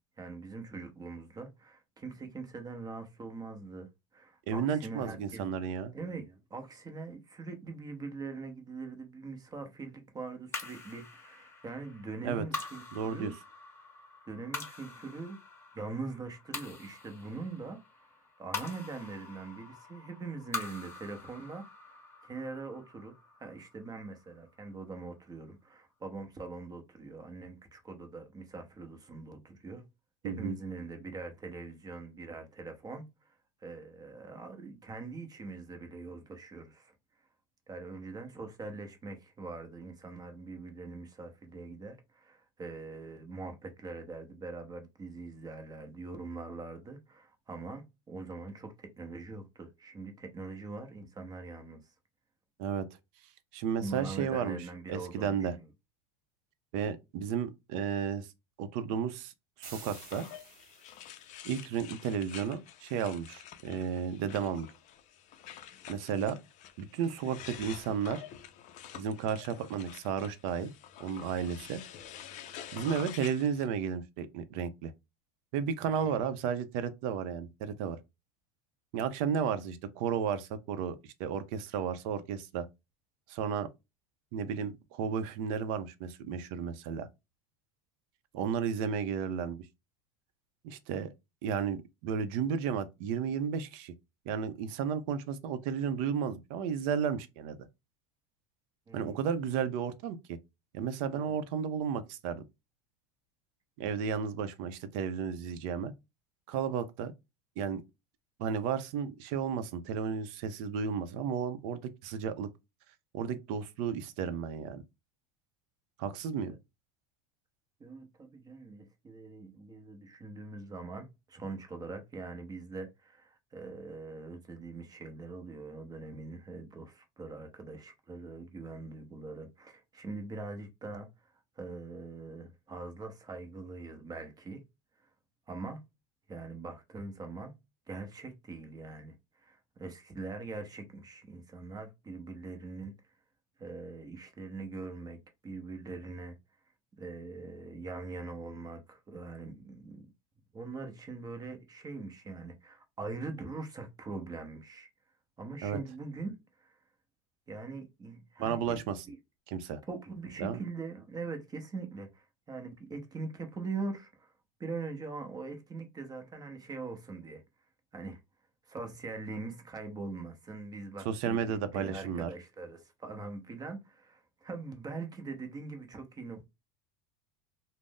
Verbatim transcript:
Yani bizim çocukluğumuzda kimse kimseden rahatsız olmazdı. Evinden Aksine çıkmazdık herkes, insanların ya. değil mi? Aksine sürekli birbirlerine gidilirdi. Bir misafirlik vardı sürekli. Yani dönemin Evet. Doğru kültürü, diyorsun. dönemin kültürü yalnızlaştırıyor. İşte bunun da ana nedenlerinden birisi hepimizin elinde telefonla kenara oturup, ha işte ben mesela kendi odama oturuyorum. Babam salonda oturuyor. Annem küçük odada misafir odasında oturuyor. Hı hı. Hepimizin elinde birer televizyon, birer telefon. Ee, kendi içimizde bile yozlaşıyoruz. Yani önceden sosyalleşmek vardı. İnsanlar birbirlerine misafirliğe gider. Ee, muhabbetler ederdi. Beraber dizi izlerlerdi. Yorumlarlardı. Ama o zaman çok teknoloji yoktu. Şimdi teknoloji var. İnsanlar yalnız. Evet. Şimdi Bunun mesela ana şey varmış nedenlerinden biri olduğunu eskiden de düşünüyorum. ve bizim eee, oturduğumuz sokakta ilk renkli televizyonu şey almış, eee, dedem almış. Mesela bütün sokaktaki insanlar, bizim karşı apartmandaki Sarhoş dahil, onun ailesi, bizim eve televizyon izlemeye gelmiş renkli, renkli. Ve bir kanal var abi, sadece T R T'de var yani, T R T var. Ya akşam ne varsa, işte koro varsa koro, işte orkestra varsa orkestra. Sonra ne bileyim kovboy filmleri varmış meşhur, meşhur mesela. Onları izlemeye gelirlermiş. İşte yani böyle cümbür cemaat yirmi yirmi beş kişi. Yani insanların konuşmasında o televizyon duyulmazmış ama izlerlermiş gene de. Hani o kadar güzel bir ortam ki. Ya mesela ben o ortamda bulunmak isterdim. Evde yalnız başıma işte televizyon izleyeceğime. Kalabalıkta yani hani varsın şey olmasın, televizyon sessiz duyulmasın ama o, oradaki sıcaklık, oradaki dostluğu isterim ben yani. Haksız mıyım? Evet. Yo, tabii canım, eskileri biz de düşündüğümüz zaman sonuç olarak yani bizde eee özlediğimiz şeyler oluyor. O dönemin e, dostlukları, arkadaşlıkları, güven duyguları. Şimdi birazcık daha eee, fazla saygılıyız belki ama yani baktığın zaman gerçek değil yani. Eskiler gerçekmiş. İnsanlar birbirlerinin eee, işlerini görmek, birbirlerine eee, yan yana olmak, yani onlar için böyle şeymiş yani. Ayrı durursak problemmiş. Ama Evet. şimdi bugün yani Bana herkes bulaşmasın bir kimse. toplu bir Değil mi? şekilde, evet, kesinlikle, yani bir etkinlik yapılıyor. Bir an önce o, o etkinlik de zaten hani şey olsun diye. Hani sosyalliğimiz kaybolmasın. Biz bak Sosyal medyada birlikte paylaşımlar. arkadaşlarız falan filan. Tabii belki de dediğin gibi çok iyi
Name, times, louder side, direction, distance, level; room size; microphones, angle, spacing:
voice 1, 0.2-5.6 5.9-13.3 14.3-15.4 15.7-18.1 18.4-21.6 22.2-23.1 23.4-29.8 30.2-36.9 37.7-51.9 53.8-55.7 75.9-76.2 98.9-99.2 101.1-101.3 116.4-116.6 117.8-134.6 135.5-135.8 136.3-137.6 137.9-143.1 143.6-145.2 145.4-146.4 147.0-150.1 150.5-154.9 155.4-156.8 157.5-158.8 159.1-159.2 159.9-164.3 164.6-167.4 167.9-168.2 168.6-176.5, right 3 dB, 20° right, 0.7 m, -43 dB
voice 2, 4.5-5.9 12.2-12.4 12.9-13.3 30.2-30.6 52.6-52.9 53.5-54.6 54.9-55.5 56.7-58.3 58.6-59.3 59.6-60.3 61.4-64.7 65.9-66.4 66.8-68.2 69.0-70.7 71.0-71.8 72.7-74.9 75.5-78.0 78.9-82.7 83.3-83.7 84.3-87.1 88.3-89.7 90.6-91.1 91.4-93.9 94.3-97.6 98.9-100.4 100.7-102.4 103.8-105.9 106.5-107.1 107.6-107.8 108.4-112.5 113.1-114.8 116.0-116.5 155.6-155.8 158.4-159.1 159.5-159.8 160.4-160.6 171.0-172.3, right 7 dB, 65° right, 0.5 m, -33 dB
sound 1, 10.5-25.0, left 3 dB, 15° left, 1.1 m, -45 dB
sound 2, 59.6-61.2, right 5 dB, 50° right, 1.1 m, -50 dB
sound 3, 59.9-73.7, left 10 dB, 45° left, 0.4 m, -48 dB
2.5 x 2.0 x 3.5 m
supercardioid pair, 110°, 18 cm